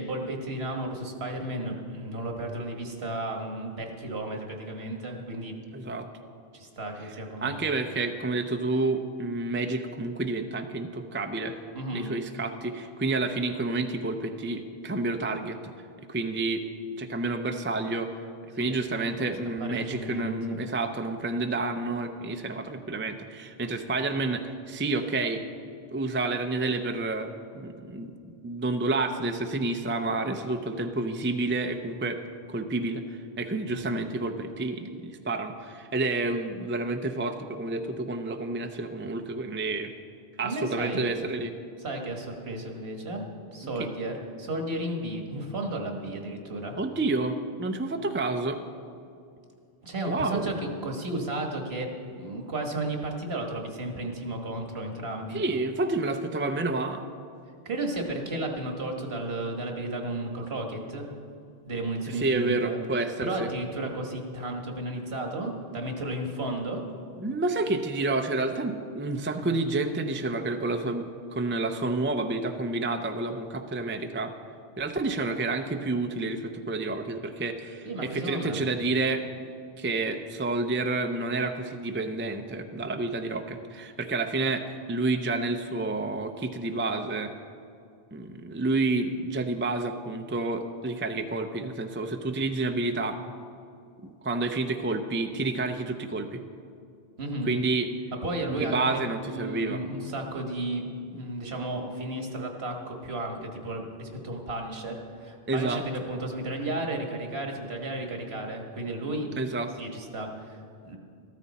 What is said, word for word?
I polpetti di Namor su Spider-Man non lo perdono di vista per chilometri praticamente, quindi esatto. Ci sta che sia come... Anche perché, come hai detto tu, Magic comunque diventa anche intoccabile mm-hmm. nei suoi scatti, quindi alla fine in quei momenti i polpetti cambiano target e quindi cioè, cambiano bersaglio e quindi giustamente sì, Magic non, esatto, non prende danno e quindi se ne va tranquillamente, mentre Spider-Man sì ok usa le ragnatele per dondolarsi a destra e a sinistra, ma resta tutto il tempo visibile e comunque colpibile e quindi giustamente i polpetti gli sparano ed è veramente forte, come hai detto tu, con la combinazione con Hulk, quindi assolutamente sai, deve essere lì. Sai che ha sorpreso invece? Soldier, Chi? Soldier in B, in fondo alla B addirittura. Oddio, non ci ho fatto caso. C'è un wow. personaggio che così usato che quasi ogni partita lo trovi sempre in team contro entrambi. Sì, infatti me l'aspettavo almeno, ma credo sia perché l'abbiano tolto dal, dall'abilità con, con Rocket, delle munizioni. Sì, è vero, può essere. Però sì. addirittura così tanto penalizzato da metterlo in fondo. Ma sai che ti dirò, cioè in realtà un sacco di gente diceva che con la sua, con la sua nuova abilità combinata, quella con Captain America, in realtà dicevano che era anche più utile rispetto a quella di Rocket, perché sì, effettivamente c'è da dire che Soldier non era così dipendente dall'abilità di Rocket, perché alla fine lui già nel suo kit di base lui già di base appunto ricarica i colpi, nel senso se tu utilizzi un'abilità quando hai finito i colpi ti ricarichi tutti i colpi mm-hmm. quindi ma poi di base non ti serviva un sacco di diciamo finestra d'attacco più ampia tipo rispetto a un Punisher. Esatto. Punisher deve appunto smitragliare, ricaricare, smitragliare, ricaricare, quindi lui esatto. sì ci sta.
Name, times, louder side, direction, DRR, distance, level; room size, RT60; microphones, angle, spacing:
voice 1, 0.0-5.6 6.5-7.8 11.7-12.1 18.5-18.8 19.6-20.6 33.7-33.9 40.4-41.1 41.8-43.2 43.5-46.7 49.8-55.4 57.6-61.1 61.7-62.8 63.2-66.8 77.8-78.7 97.2-97.6 98.2-109.3 109.8-111.0, right 1 dB, 75° right, 2 dB, 1.7 m, -33 dB
voice 2, 5.7-6.1 7.0-7.1 7.4-11.5 11.9-15.7 16.1-16.6 17.0-18.1 18.6-25.4 25.9-27.3 27.5-32.2 32.5-39.9 40.4-41.5 43.8-43.9 46.8-48.6 50.0-50.5 55.3-57.0 62.1-63.5 67.2-71.0 71.3-74.3 74.8-79.2 79.8-87.3 88.1-93.2 94.0-96.4 97.5-97.9 98.5-99.8 105.5-105.8 109.4-109.7, right 3 dB, 15° right, 6 dB, 0.4 m, -29 dB
13.5 x 13.5 x 4.1 m, 2.4 s
omnidirectional pair, 1.0 m